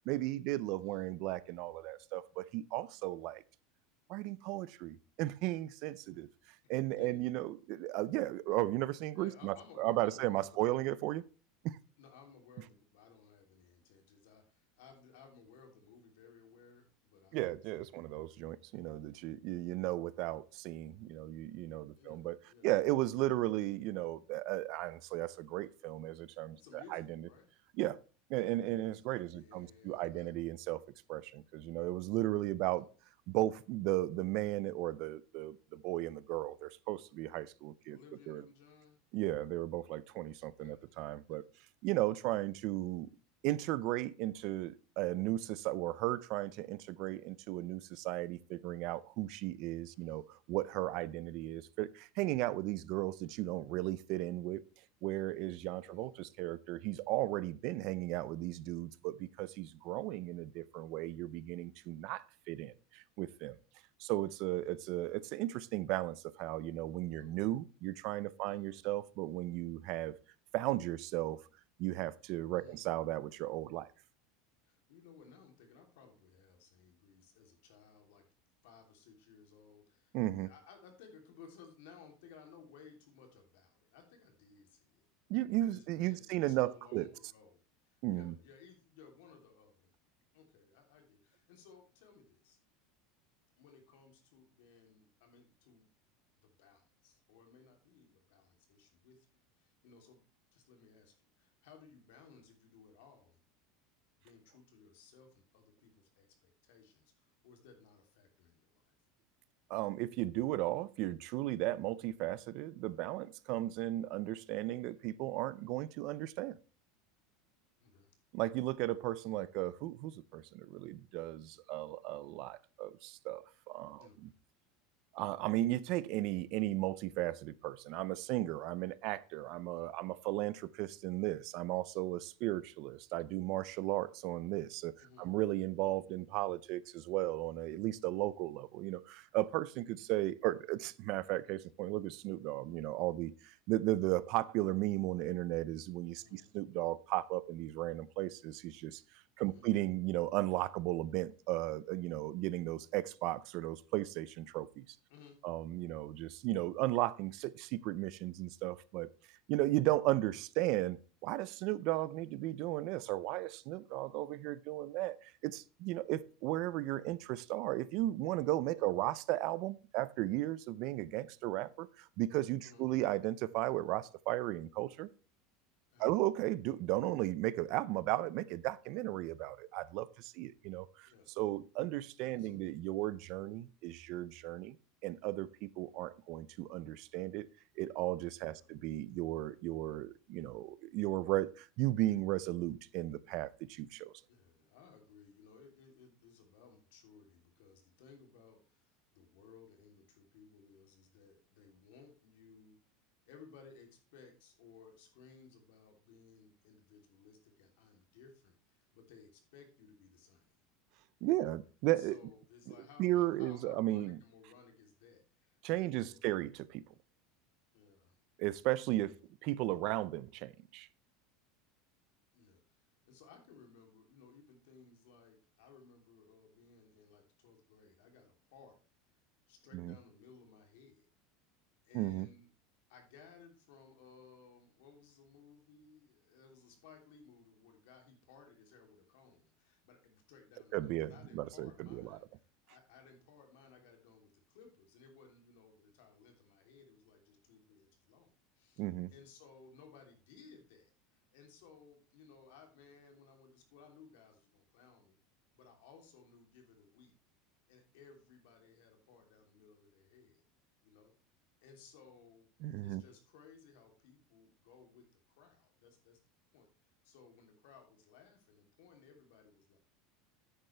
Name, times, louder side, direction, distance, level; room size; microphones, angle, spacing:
voice 1, 0.1-3.4 4.1-6.3 6.7-11.2 11.6-11.8 17.3-22.4 22.6-27.2 27.8-28.0 28.3-30.8 31.1-32.9 33.3-38.0 38.3-38.4 39.1-41.4 41.8-43.1 43.4-54.6 55.0-63.6 64.0-70.2 70.5-71.4 71.8-73.9 80.1-80.5 85.3-87.1 88.0-88.3 109.7-116.6 118.3-124.3 125.1-149.0 149.4-154.9 155.4-159.1 159.5-175.1 176.0-181.1 181.4-184.8 185.0-187.5 187.8-194.1 211.2-212.2 213.0-214.2 215.6-216.8 218.4-219.1 219.4-220.9 229.7-229.9 231.9-232.3 240.7-242.2 248.8-249.1 262.6-263.0, right 17 dB, 45° right, 0.4 m, -35 dB
voice 2, 0.8-1.1 6.9-7.2 9.1-11.0 12.0-18.0 21.9-22.7 26.5-27.5 29.1-30.4 32.6-32.8 37.9-39.0 40.6-40.9 41.3-41.5 49.9-50.3 55.8-56.1 64.5-64.8 67.0-67.5 68.4-69.0 72.5-72.8 74.6-78.2 78.6-85.1 85.6-87.6 87.8-89.9 90.3-92.6 93.6-95.9 96.4-103.4 104.2-108.9 117.8-118.1 124.0-124.3 135.0-135.3 146.2-146.5 149.4-149.6 155.1-155.4 168.7-169.1 172.6-172.9 175.9-176.2 181.1-181.3 182.3-182.7 188.5-188.7 194.3-202.8 203.3-210.5 211.2-211.5 211.9-216.2 217.7-218.2 219.0-219.1 222.3-222.6 223.0-228.8 229.5-231.1 231.8-232.5 232.9-255.2 255.5-257.1 257.7-260.4 260.8-261.2 261.6-262.5 262.8-266.2 266.5-269.8, left 6 dB, 70° left, 3.1 m, -60 dB
10.0 x 8.6 x 3.3 m
supercardioid pair, 175°, 0 cm